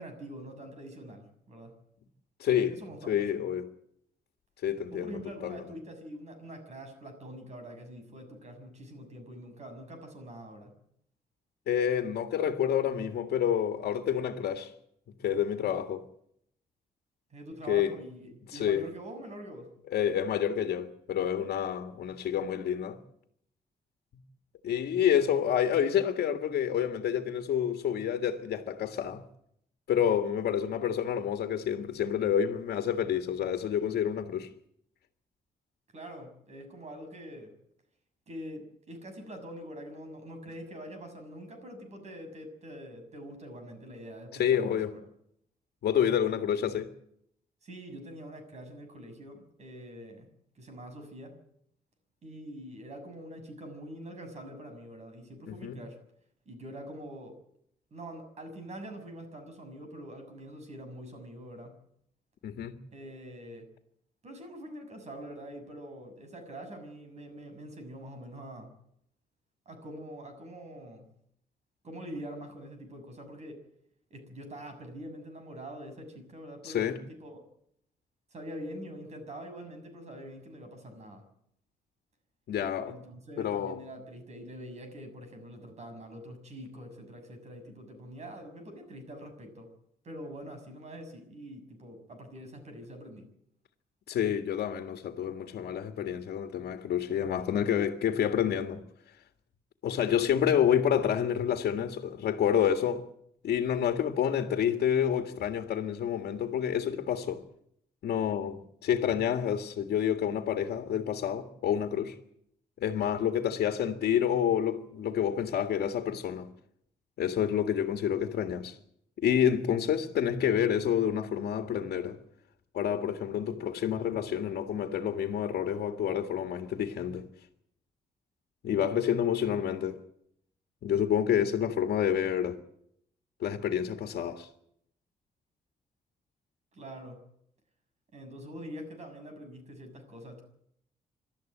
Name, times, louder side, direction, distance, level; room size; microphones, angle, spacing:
voice 1, 0.0-1.8 2.7-3.2 4.9-10.7 17.3-19.7 24.8-25.0 35.9-37.5 38.3-45.0 47.6-50.3 50.5-51.4 52.2-56.0 56.4-57.3 57.9-61.7 62.9-63.7 64.2-68.7 69.6-71.1 71.8-73.6 74.1-77.4 78.3-81.2 82.9-89.7 90.0-93.3 136.7-137.2 138.1-140.4, equal, 45° right, 6.6 m, -44 dB
voice 2, 2.4-2.8 3.1-3.7 4.6-5.6 11.7-14.7 15.2-16.0 17.7-18.0 18.5-18.9 19.9-23.0 24.6-29.2 29.9-34.5 44.3-44.9 45.8-46.9 55.5-55.8 62.4-62.8 76.6-77.0 82.5-83.0 83.4-83.8 94.1-98.8 99.8-103.0 103.4-107.4 108.0-112.2 112.8-116.5 117.2-118.8 119.2-122.2 122.7-127.3 128.6-130.0 130.8-132.6 133.4-134.5, left 9 dB, 80° left, 1.9 m, -28 dB
26.0 x 13.0 x 9.2 m
wide cardioid pair, 160°, 16 cm